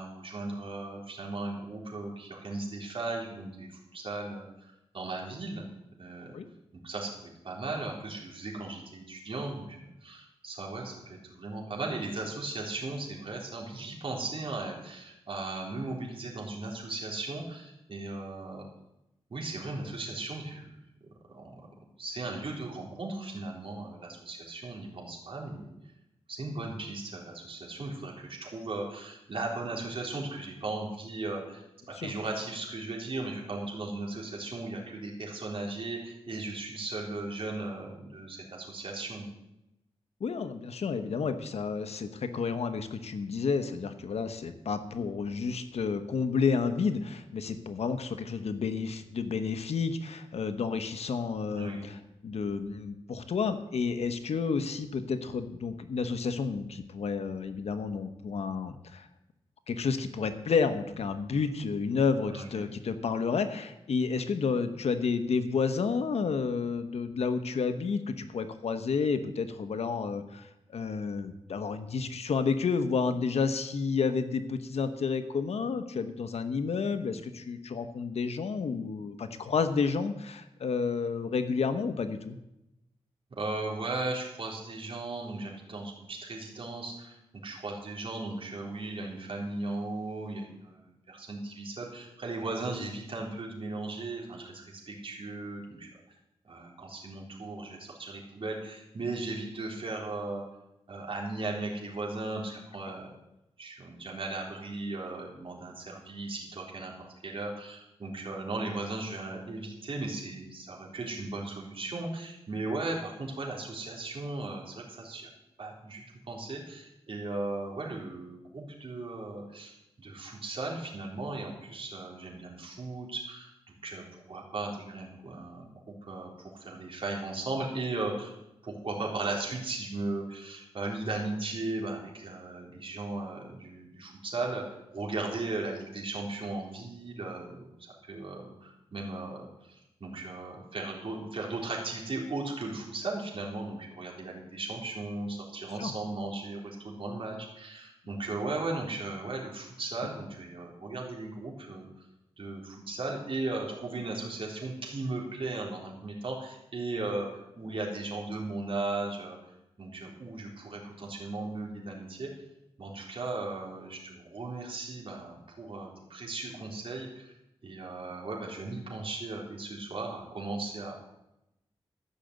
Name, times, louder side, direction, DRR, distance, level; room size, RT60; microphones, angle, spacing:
voice 1, 0.0-5.6 6.0-6.4 6.8-18.7 19.3-20.7 21.3-21.7 22.0-25.7 26.3-39.3 51.5-51.9 62.3-62.7 83.4-96.2 96.4-100.4 100.9-103.1 103.6-115.3 115.6-128.3 128.6-134.6 134.9-152.0 152.4-159.5 159.8-162.3 162.8-167.3 167.6-171.0, right 2 dB, 55° right, -1 dB, 3.7 m, -37 dB
voice 2, 40.2-59.1 59.7-82.4 102.9-103.0 145.8-145.9, left 5 dB, 80° left, 10 dB, 1.1 m, -31 dB
14.5 x 6.5 x 8.1 m, 0.89 s
cardioid pair, 80°, 11 cm